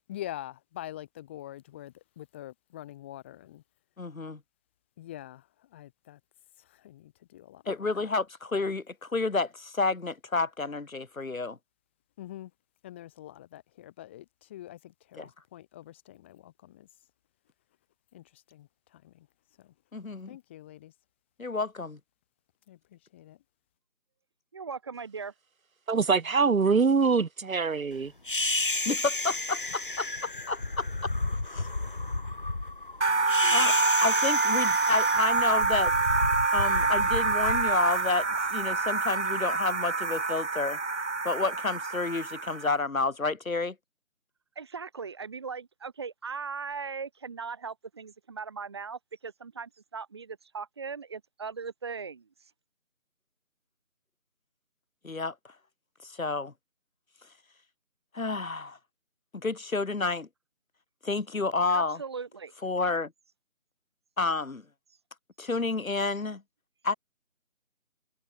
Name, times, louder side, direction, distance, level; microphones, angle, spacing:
voice 1, 0.1-3.6 5.0-6.2 6.6-8.1 12.2-12.5 12.8-16.9 18.1-19.3 19.6-19.7 20.2-20.9 22.7-23.4, left 13 dB, 10° left, 3.4 m, -45 dB
voice 2, 4.0-4.4 7.6-11.6 15.2-15.3 19.9-20.4 21.4-22.0 28.8-30.9 31.5-31.7 33.5-33.7 34.0-35.9 36.5-40.8 41.2-43.7 55.0-55.3 56.0-56.5 58.1-58.8 59.3-60.3 61.0-62.0 62.6-63.1 64.2-64.6 65.4-66.4 66.8-66.9, left 3 dB, 80° left, 1.7 m, -30 dB
voice 3, 24.5-25.3 44.6-52.3 61.7-62.5, right 5 dB, 20° right, 2.9 m, -39 dB
voice 4, 25.9-28.1, right 5 dB, 85° right, 0.9 m, -24 dB
sound 1, 28.3-38.6, left 2 dB, 40° left, 0.8 m, -32 dB
sound 2, 33.0-42.7, right 3 dB, 55° right, 1.4 m, -26 dB
figure-of-eight pair, 170°, 41 cm